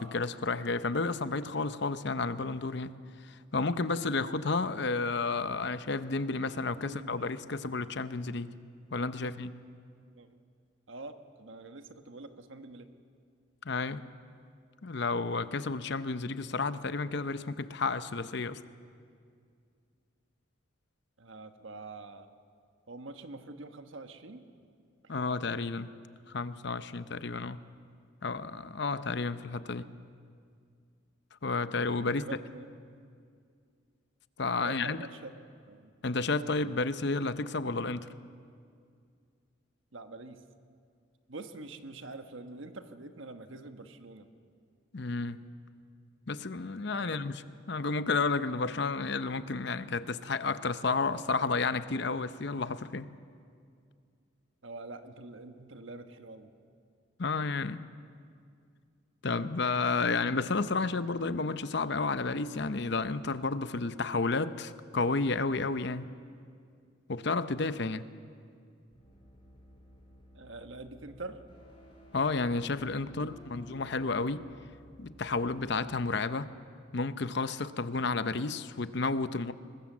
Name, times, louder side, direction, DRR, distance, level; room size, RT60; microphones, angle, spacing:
voice 1, 0.0-2.9 3.2-8.6 8.9-9.5 13.6-14.1 14.8-18.6 25.1-25.9 26.3-27.6 28.2-29.8 31.4-32.2 34.4-35.0 36.0-38.1 44.9-45.4 46.3-53.1 57.2-57.8 59.2-66.1 67.1-68.0 72.1-74.4 75.0-76.5 76.9-79.5, left 3 dB, 55° left, 13 dB, 0.7 m, -31 dB
voice 2, 6.8-7.3 9.2-9.3 10.1-10.4 10.9-12.9 21.2-22.3 22.9-24.4 31.9-32.7 34.6-35.3 35.7-35.9 39.9-40.4 41.3-44.3 47.0-47.3 54.6-56.5 67.8-67.9 70.3-71.4, right 2 dB, 70° right, 7 dB, 1.3 m, -45 dB
sound 1, 68.9-75.8, equal, 20° left, 6.5 m, -56 dB
23.0 x 20.5 x 7.3 m, 2.3 s
head